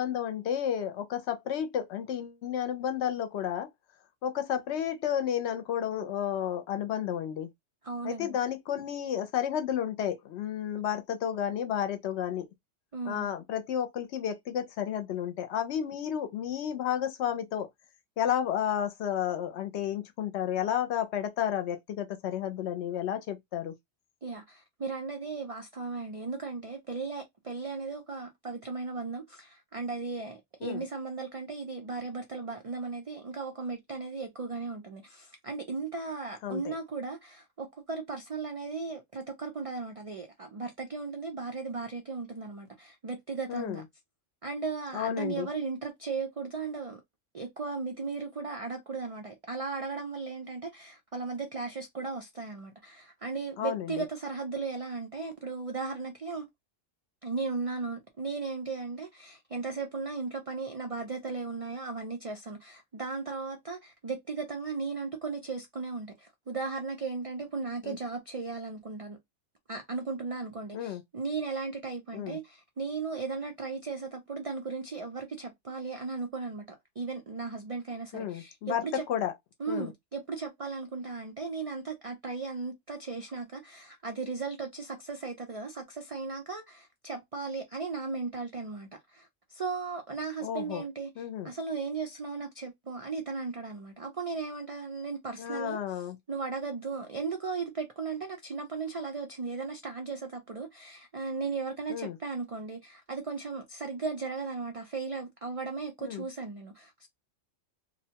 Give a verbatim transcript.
అనుబంధం అంటే ఒక సెపరేట్ అంటే ఇన్ని అనుబంధాల్లో కూడా ఒక సెపరేట్ నేననుకోవడం ఆహ్, అనుబంధం అండి. అయితే అవునండి. దానికి కొన్ని సరిహద్దులుంటాయి. హ్మ్. భర్తతో గాని, భార్యతో గాని. హ్మ్. ఆహ్, ప్రతి ఒక్కళ్ళకి వ్యక్తిగత సరిహద్దులుంటాయి. అవి మీరు మీ భాగస్వామితో ఎలా ఆహ్, స అంటే ఎంచుకుంటారు? ఎలాగా పెడతారు ఆ వ్యక్తిగత సరిహద్దులనేవి ఎలా చెప్తారు? యాహ్! మీరన్నది వాస్తవమే అండి. ఎందుకంటే పెళ్ళి పెళ్లి అనేది ఒక పవిత్రమైన బంధం. అండ్ అది హ్మ్. ఎన్ని సంబంధాల కంటే ఇది భార్యాభర్తల బంధం అనేది ఇంకా ఒక మెట్టనేది ఎక్కువగానే ఉంటుంది. అండ్ ఇంత అంతే. ఉన్నా కూడా ఒక్కొక్కరి పర్సనల్ అనేది ప్రతి ఒక్కరికి ఉంటదనమాట. అది భర్తకి ఉంటుంది, భార్యది భార్యకే ఉంటుందనమాట హ్మ్. వ్యక్తిగతంగా. అండ్ దాన్ని అవునండి. ఎవరు ఇంటరప్ట్ చేయకూడదు. అండ్ ఎక్కువ మితిమీరి కూడా అడగకూడదనమాట. అలా అడగడం వల్ల ఏంటంటే వాళ్ళ మధ్య క్లాషెస్ కూడా వస్తాయనమాట. అండ్ ఈ అవునండి. వ్యక్తిగత సరిహద్దులు ఎలా అంటే, ఇప్పుడు ఉదాహరణకి నేనున్నాను. నేనేంటి అంటే, ఎంతసేపున్నా ఇంట్లో పని నా బాధ్యతలేవున్నాయో అవన్నీ చేస్తాను. దాని తర్వాత వ్యక్తిగతంగా నేనంటూ కొన్ని చేసుకునేవి ఉంటాయి. ఉదాహరణకి ఏంటంటే, ఇప్పుడు నాకే హ్మ్. జాబ్ చేయాలనుకుంటాను. అ అనుకుంటున్నా అనుకోండి. హ్మ్. నేనెలాంటి టైప్ అంటే, హ్మ్. నేను ఏదన్నా ట్రై చేసేటప్పుడు దాని గురించి ఎవ్వరికీ చెప్పాలి అని అనుకోననమాట. ఈవెన్ నా హస్బెండ్‌కైనా సరే. హ్మ్. ఎప్పుడు భర్తకు చెప్ కూడా. హ్మ్. హ్మ్. ఎప్పుడు చెప్పాలనుకుంటా అంటే, నేనంతా ఆ ట్రై అంతా చేషినాక, అది రిజల్ట్ ఒచ్చి సక్సెస్ అయితది గదా! సక్సెస్ అయినాక చెప్పాలి అని నా మెంటాలిటీ అనమాట. సో, నా హస్బెండ్ ఓహో! ఏంటి, హుహు. "అసలు నువ్వేం జేస్తున్నావో నాకు చెప్పు" అని ఇతనంటాడనమాట. అప్పుడు నేనేమంటా, "నేను పర్సనల్ ఆ! నువ్వు అడగొద్దు." ఎందుకు ఇది పెట్టుకున్నా అంటే, నాకు చిన్నప్పటి నుంచి అలాగే వచ్చింది. ఏదైనా స్టార్ట్ చేసేటప్పుడు ఆహ్, నేను ఎవరికైనా హ్మ్. చెప్పా అనుకోండి, అది కొంచెం సరిగ్గా జరగదనమాట. ఫెయిల్ అవ్ అవ్వడమే ఎక్కువ హ్మ్. చూసాను నేను.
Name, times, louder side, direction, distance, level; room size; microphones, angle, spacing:
voice 1, 0.0-3.7 4.2-7.5 8.0-12.5 13.1-17.7 18.2-23.7 30.6-30.8 36.4-36.7 43.5-43.8 44.9-45.5 53.6-54.0 67.8-67.9 70.7-71.0 72.1-72.4 78.1-78.8 79.1-79.3 79.7-79.9 90.4-90.8 91.2-91.5 95.4-96.2 101.9-102.2 106.0-106.2, left 9 dB, 70° left, 0.8 m, -32 dB
voice 2, 7.8-8.4 12.9-13.3 24.2-43.8 44.4-47.0 47.3-56.5 57.2-69.2 69.7-79.0 79.6-107.1, right 4 dB, 65° right, 0.3 m, -36 dB
2.7 x 2.1 x 2.7 m
omnidirectional pair, 1.2 m